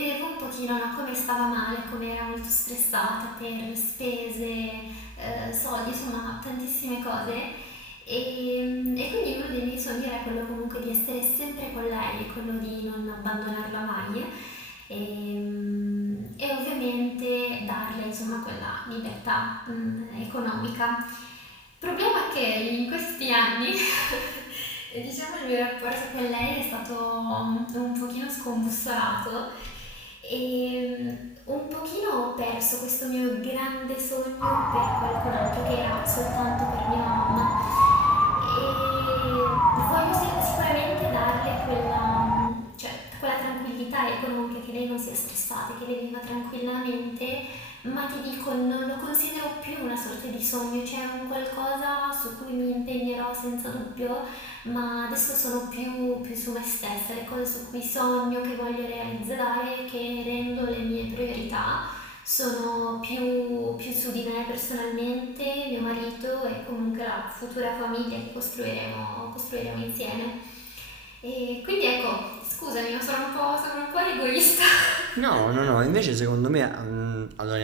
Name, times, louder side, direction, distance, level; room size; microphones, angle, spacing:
voice 1, 0.0-31.2 31.5-75.7, left 1 dB, 40° left, 2.2 m, -29 dB
sound 1, 34.4-42.5, left 1 dB, 5° left, 0.4 m, -25 dB
voice 2, 75.2-77.6, right 6 dB, 85° right, 0.4 m, -24 dB
9.8 x 4.9 x 4.8 m
head